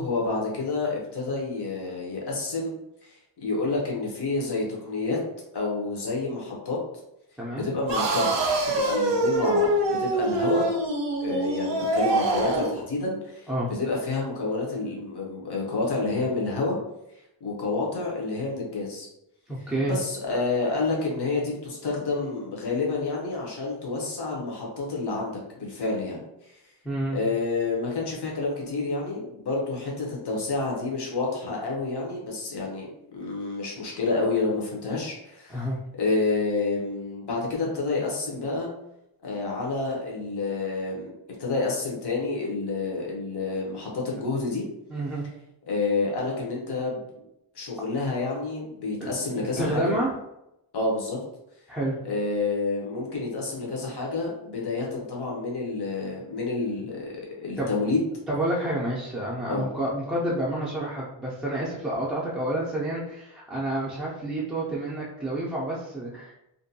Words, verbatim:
هو بعد كده ابتدى ي- يقسم، يقول لك ان في زي تقنيات او زي محطات تمام. بتبقى مركبه، بتبقى الاتنين مع بعض، بتبقى الهواء. آه، يعني بتكلم عن القواطع تحديدا، اه. بتبقى فيها مكونات الم- آه، قواطع اللي هي من الهواء، وقواطع اللي هي من الجاز. اوكي. بس آه قال لك ان هي دي بتستخدم غالبا يعني عشان توسع المحطات اللي عندك بالفعل يعني. امم. آه ما كانش فيها كلام كتير يعني، برضو حتة التوسعة دي مش واضحة قوي يعني، بس يعني مم، مش مشكلة قوي لو ما فهمتهاش. اها. آه بعد كده ابتدى يقسم بقى آه على ال ابتدى يقسم تاني ال- ال- محطات الجهد دي. مهم. آه قالك ان انت شغلها يعني بيتقسم لكذا حاجة. استخدامها. اه بالظبط. حلو. آه، ممكن يتقسم لكذا حاجة، بداية طبعا من ال من ال طب التوليد. طب اقول لك حاجه، معلش، انا انا اه. مق- مقدر بامانه شرحك، بس انا اسف لو قطعتك اولا. ثانيا، انا مش عارف ليه تهت منك، لو ينفع بس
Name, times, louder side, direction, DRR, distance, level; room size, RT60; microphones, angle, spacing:
voice 1, 0.0-2.7 3.4-5.2 5.5-6.8 7.5-8.3 8.7-10.7 11.2-16.8 17.4-19.1 19.6-26.5 27.1-35.7 36.0-38.7 39.2-41.1 41.4-44.6 45.7-47.0 47.5-49.9 50.7-51.2 52.0-58.0 59.5-59.6, left 3 dB, 55° left, -2 dB, 0.8 m, -29 dB
voice 2, 7.4-7.7 13.5-13.7 19.5-20.0 26.8-27.2 35.5-35.8 44.9-45.2 49.0-49.1 49.6-50.1 51.7-51.9 57.6-57.7 58.3-66.3, right 1 dB, ahead, -8 dB, 0.3 m, -29 dB
sound 1, 7.9-12.8, right 2 dB, 60° right, 0.6 m, -25 dB
2.6 x 2.2 x 2.6 m, 0.84 s
wide cardioid pair, 155°, 49 cm